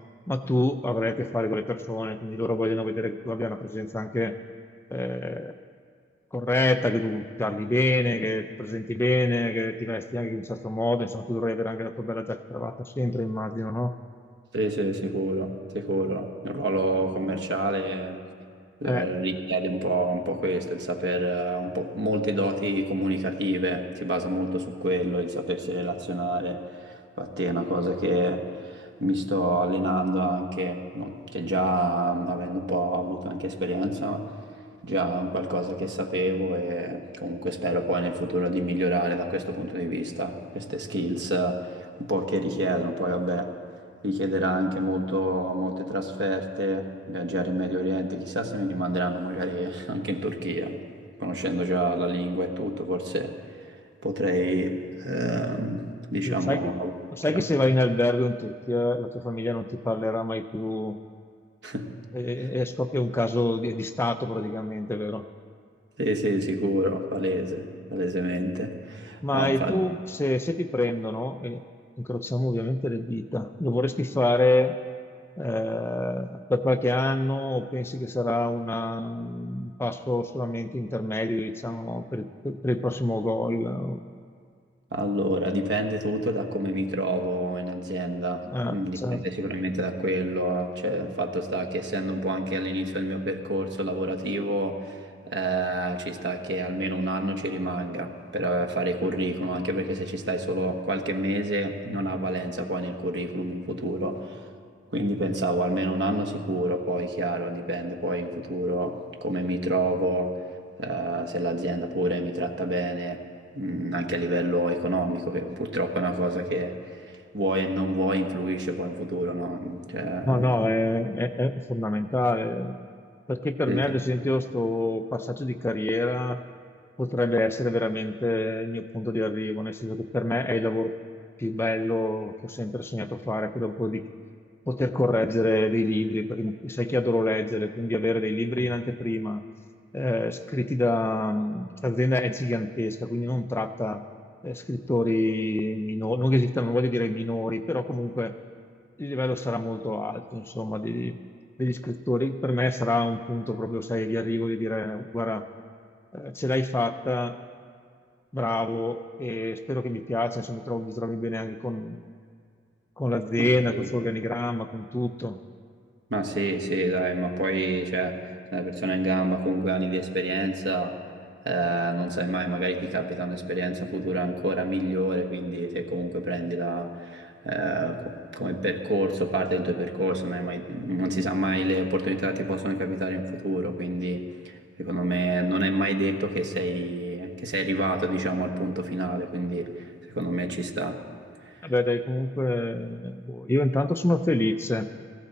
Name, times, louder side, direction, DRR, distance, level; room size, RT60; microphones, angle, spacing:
voice 1, 0.3-4.4 4.9-5.5 6.3-13.9 18.8-19.1 56.2-56.7 57.2-61.0 62.1-65.3 69.2-71.6 72.0-74.7 75.4-84.0 88.5-89.2 120.3-122.8 123.3-126.4 127.0-131.0 131.4-134.1 134.7-139.5 139.9-144.0 144.4-148.3 149.0-151.2 151.6-155.4 156.1-157.4 158.3-162.0 163.0-165.4 191.6-194.9, left 1 dB, 15° left, 9 dB, 0.4 m, -27 dB
voice 2, 14.5-18.2 18.8-34.2 34.8-43.5 44.0-50.8 51.2-53.3 54.0-55.8 56.1-56.9 57.3-57.4 61.6-61.9 66.0-69.7 84.9-95.0 95.3-104.4 104.9-110.4 110.8-113.2 113.5-117.0 117.3-120.5 123.7-123.8 163.4-163.5 166.1-168.2 168.5-171.0 171.4-191.0, right 1 dB, 65° right, 5 dB, 1.2 m, -28 dB
18.0 x 15.5 x 4.2 m, 2.2 s
head